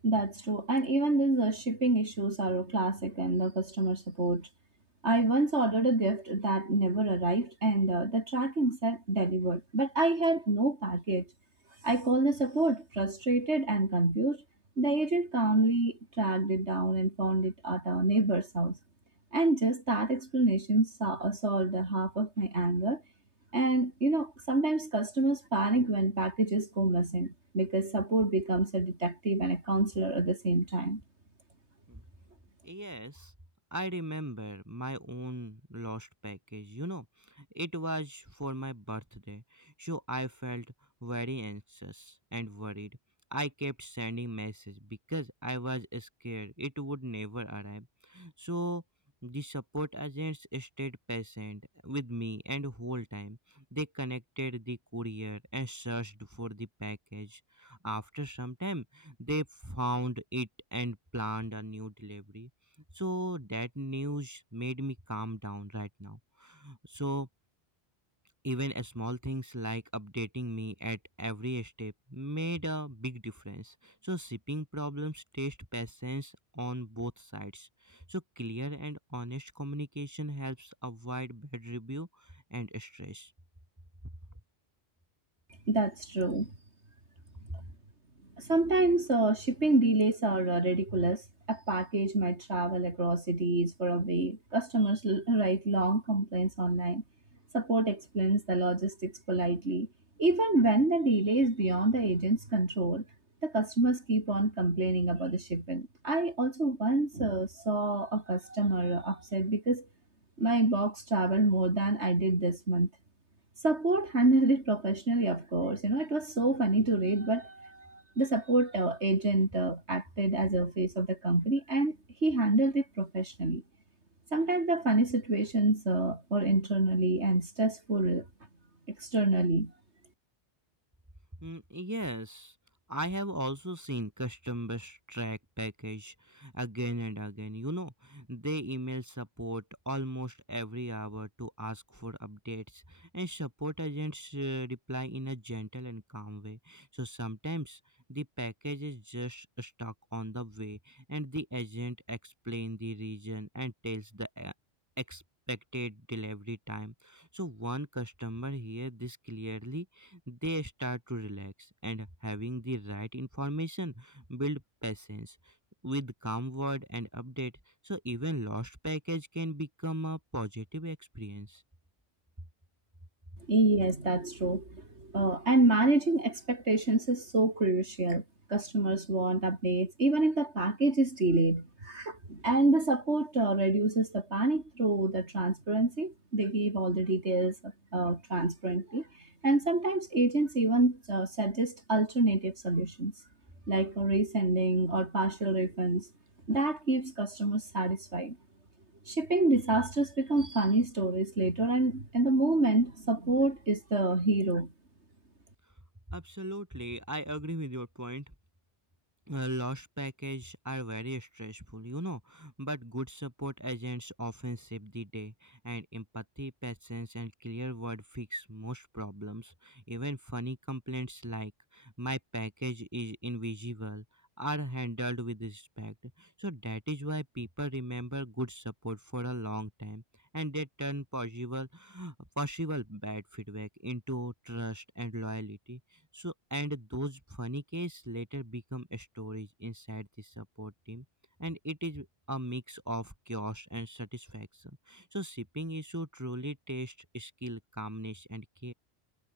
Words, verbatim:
That's true. And even these uh, shipping issues are a classic in the customer support. I once ordered a gift that never arrived and uh, the tracking said delivered, but I had no package. I called the support, frustrated and confused. The agent calmly tracked it down and found it at our neighbor's house. And just that explanation so- uh, solved half of my anger. And you know, sometimes customers panic when packages go missing because support becomes a detective and a counselor at the same time. Yes, I remember my own lost package. You know, it was for my birthday, so I felt very anxious and worried. I kept sending messages because I was scared it would never arrive. So the support agents stayed patient with me and whole time. They connected the courier and searched for the package. After some time, they found it and planned a new delivery. So that news made me calm down right now. So even a small things like updating me at every step made a big difference. So shipping problems test patience on both sides. So clear and honest communication helps avoid bad review and stress. That's true. Sometimes uh, shipping delays are uh, ridiculous. A package might travel across cities for a week. Customers l- write long complaints online. Support explains the logistics politely. Even when the delay is beyond the agent's control, the customers keep on complaining about the shipping. I also once uh, saw a customer upset because my box traveled more than I did this month. Support handled it professionally, of course. You know, it was so funny to read, but the support uh, agent uh, acted as a face of the company and he handled it professionally. Sometimes the funny situations uh, were internally and stressful externally. Mm, yes, I have also seen customers track package again and again. You know, they email support almost every hour to ask for updates, and support agents uh, reply in a gentle and calm way. So sometimes the package is just stuck on the way, and the agent explain the reason and tells the uh, expected delivery time. So one customer hear this clearly, they start to relax, and having the right information build patience with calm word and update. So even lost package can become a positive experience. Yes, that's true. Uh, and managing expectations is so crucial. Customers want updates even if the package is delayed. And the support uh, reduces the panic through the transparency. They give all the details uh, transparently. And sometimes agents even uh, suggest alternative solutions like resending or partial refunds. That keeps customers satisfied. Shipping disasters become funny stories later, and in the moment, support is the hero. Absolutely, I agree with your point. Uh, lost package are very stressful, you know, but good support agents often save the day, and empathy, patience, and clear word fix most problems. Even funny complaints like my package is invisible are handled with respect. So that is why people remember good support for a long time, and they turn possible possible bad feedback into trust and loyalty. So and those funny cases later become stories inside the support team, and it is a mix of chaos and satisfaction. So shipping issue truly test skill, calmness, and care.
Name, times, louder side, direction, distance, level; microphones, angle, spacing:
voice 1, 0.0-4.5 5.0-11.3 11.8-14.4 14.8-18.8 19.3-23.0 23.5-31.0 85.7-86.5 88.4-91.2 91.5-97.0 97.5-99.9 100.2-103.0 103.4-109.9 110.4-112.9 113.6-122.0 122.2-123.6 124.3-128.2 128.9-129.7 173.5-178.2 178.5-189.1 189.4-193.1 193.7-196.1 196.5-198.4 199.1-204.7, right 2 dB, 90° right, 4.6 m, -27 dB
voice 2, 32.6-33.3 33.7-40.7 41.0-42.9 43.3-48.8 49.2-62.5 62.9-67.3 68.4-83.3 131.4-132.5 132.9-147.8 148.1-154.5 155.0-165.5 165.8-167.5 167.8-171.6 206.1-208.3 209.3-224.0 224.4-230.0 230.3-235.8 236.1-241.0 241.4-248.7, right 1 dB, 15° right, 5.2 m, -37 dB
omnidirectional pair, 1.1 m